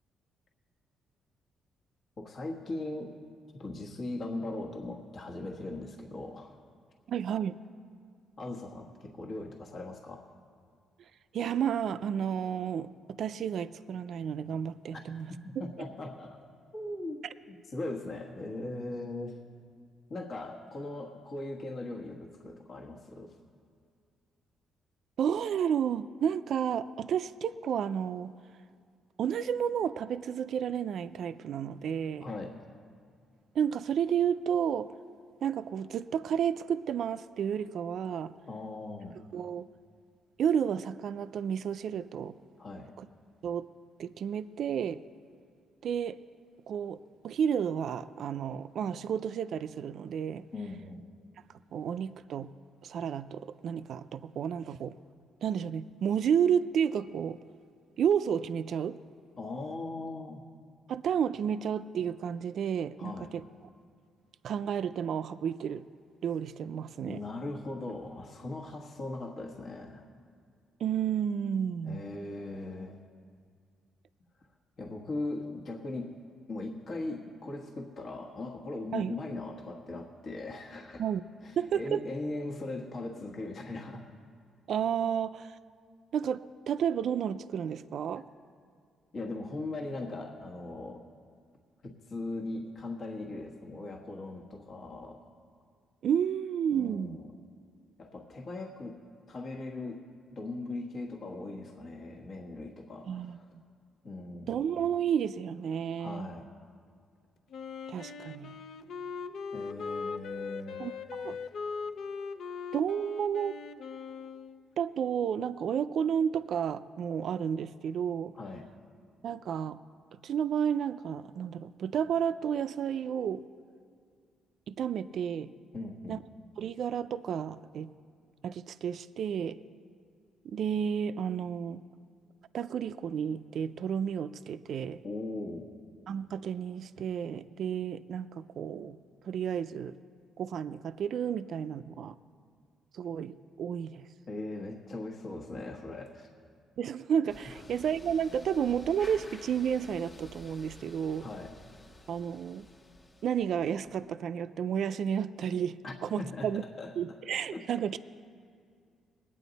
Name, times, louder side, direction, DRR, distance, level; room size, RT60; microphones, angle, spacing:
voice 1, 2.2-3.1 3.6-6.6 8.4-10.3 14.9-15.0 15.3-16.5 16.7-19.4 20.1-23.4 32.2-32.5 38.5-39.2 42.6-42.9 50.5-51.0 59.4-60.4 63.0-63.3 67.0-70.0 71.8-73.0 74.8-76.2 76.5-81.0 81.4-84.1 89.1-91.0 91.8-95.2 96.7-97.3 98.0-99.0 99.3-100.0 100.3-103.4 104.0-104.5 106.0-106.5 109.5-110.8 111.2-111.5 118.3-118.7 125.7-126.2 135.0-135.7 144.3-146.3 147.5-147.6 151.2-151.5 155.8-156.9 157.5-157.6, left 2 dB, 50° left, 0 dB, 1.3 m, -39 dB
voice 2, 7.1-7.6 11.3-15.3 15.6-15.7 25.2-28.3 29.2-32.3 33.6-34.9 35.4-38.3 39.3-39.7 40.4-42.3 43.0-43.1 43.4-43.7 44.0-45.0 45.8-46.2 46.7-47.0 47.2-50.4 51.7-52.5 52.8-54.9 55.4-57.4 58.0-59.0 60.9-63.4 64.4-65.8 66.2-67.2 70.8-72.0 78.9-79.1 81.0-81.2 81.6-82.0 84.7-85.6 86.1-88.2 96.0-97.2 103.1-103.4 104.5-106.3 107.9-108.6 110.8-111.4 112.7-113.6 114.8-118.3 119.2-119.8 120.2-123.4 124.7-125.5 126.1-126.2 126.6-127.9 128.4-129.6 130.4-131.8 132.5-135.0 136.1-139.0 139.3-139.9 140.4-142.1 142.9-144.1 146.8-151.3 152.1-152.7 153.2-156.6 157.0-158.0, right 8 dB, 65° right, 12 dB, 0.3 m, -31 dB
Wind instrument woodwind instrument, 107.5-114.6, left 5 dB, 65° left, 0.6 m, -40 dB
sound 1, 147.3-154.1, left 1 dB, 25° left, 0.9 m, -52 dB
20.5 x 9.1 x 4.0 m, 2.2 s
cardioid pair, 90°, 0 cm